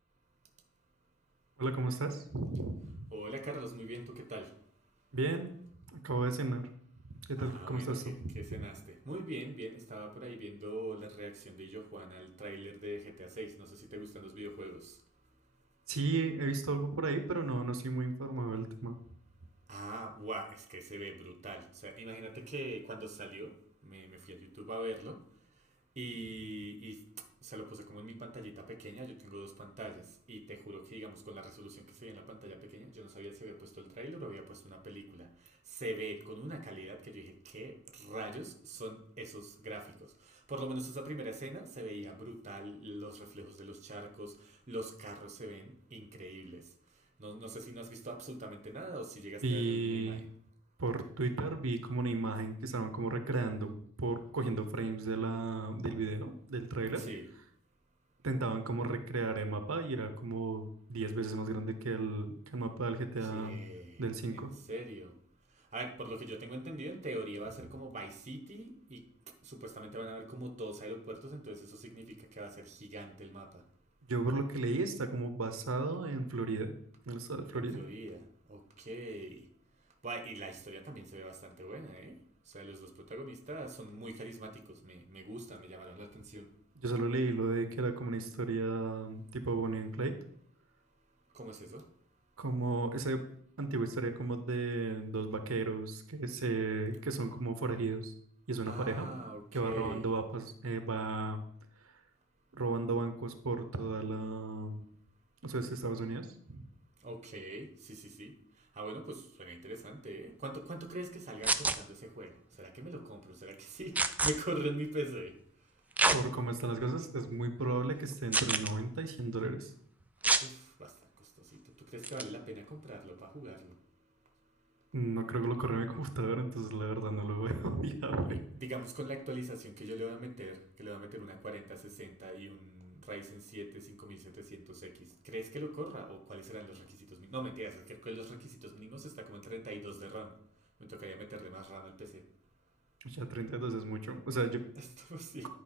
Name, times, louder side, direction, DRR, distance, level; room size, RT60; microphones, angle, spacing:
voice 1, 1.6-3.1 5.1-5.5 5.9-6.7 7.3-8.1 8.6-8.7 15.9-19.0 49.4-50.2 50.8-57.1 58.2-63.6 64.0-64.5 74.1-76.7 77.1-77.8 86.8-90.2 92.4-93.2 93.6-98.1 98.5-99.1 99.5-101.4 102.5-104.8 105.4-106.6 116.1-119.7 124.9-128.4 143.0-144.6, right 3 dB, 85° right, 8 dB, 0.8 m, -34 dB
voice 2, 3.1-4.5 7.4-15.0 19.7-23.5 23.8-25.2 26.0-27.0 27.4-46.6 47.2-50.3 56.9-57.3 63.2-64.0 64.3-65.1 65.7-69.0 69.4-73.5 77.5-79.4 80.0-82.2 82.5-86.5 91.3-91.8 98.7-100.1 107.0-108.3 108.7-115.3 120.4-120.9 121.2-121.6 121.9-123.7 128.3-140.3 140.8-142.2 144.8-145.5, right 1 dB, 35° right, 6 dB, 1.0 m, -43 dB
sound 1, 111.4-111.8 114.0-114.3 116.0-116.2 116.8-116.9 118.3-118.7 120.2-120.5 122.0-122.2, right 3 dB, 5° right, 0.3 m, -27 dB
9.9 x 4.8 x 4.3 m, 0.63 s
head